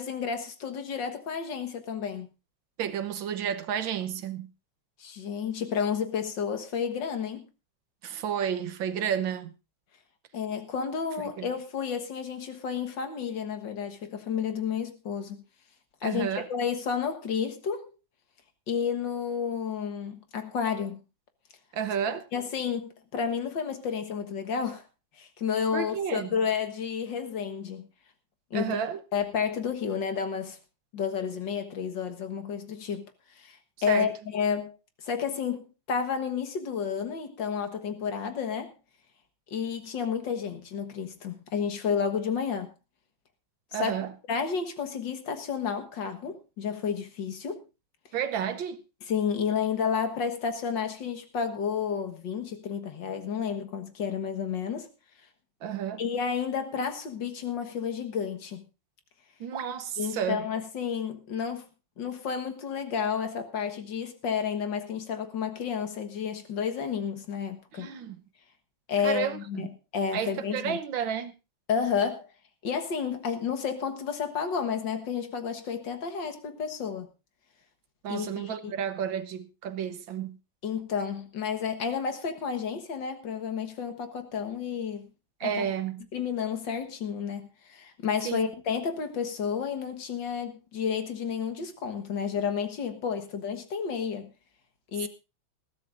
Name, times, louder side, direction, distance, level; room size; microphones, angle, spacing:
voice 1, 0.0-2.3 5.0-7.5 10.3-15.4 16.0-17.9 18.7-21.0 22.3-24.8 25.2-27.9 28.5-28.8 29.1-30.6 30.9-33.1 33.4-34.7 35.0-38.7 39.5-42.7 43.7-43.9 44.3-47.6 49.0-54.9 56.0-58.7 60.0-61.7 62.0-67.9 68.9-70.8 71.7-72.3 72.6-77.1 78.1-78.7 80.6-85.1 85.4-85.7 86.1-94.3 94.9-95.1, left 7 dB, 65° left, 2.1 m, -31 dB
voice 2, 2.8-4.5 8.0-9.5 11.4-11.5 16.0-16.4 21.7-22.2 25.7-26.3 28.5-29.0 33.9-34.1 43.7-44.1 48.1-48.8 55.6-56.0 59.4-60.4 67.8-68.2 69.0-69.4 70.1-71.3 78.0-80.4 85.4-86.0 88.3-88.5, right 8 dB, 70° right, 1.7 m, -31 dB
20.5 x 15.0 x 2.6 m
omnidirectional pair, 2.2 m